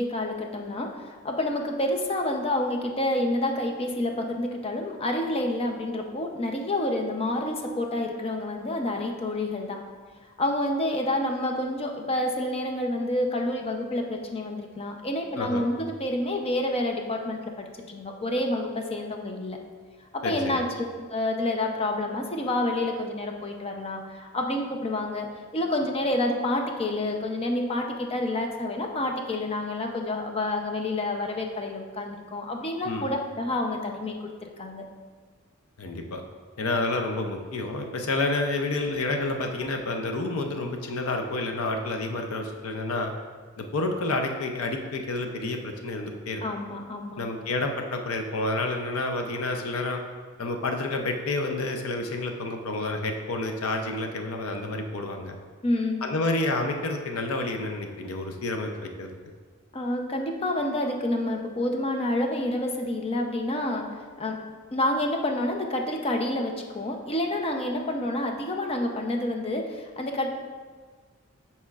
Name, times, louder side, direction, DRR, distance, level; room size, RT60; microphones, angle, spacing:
voice 1, 0.0-9.8 10.4-19.6 20.1-25.3 25.5-34.8 46.4-47.2 55.6-56.0 59.7-63.9 64.2-64.4 64.7-70.3, left 1 dB, 30° left, 2 dB, 0.6 m, -28 dB
voice 2, 15.4-15.7 20.2-20.6 32.8-33.1 35.8-36.2 36.6-43.1 43.6-46.4 47.2-50.0 50.4-55.4 56.0-59.1, left 2 dB, 85° left, 4 dB, 0.6 m, -29 dB
10.5 x 4.2 x 2.4 m, 1.5 s
head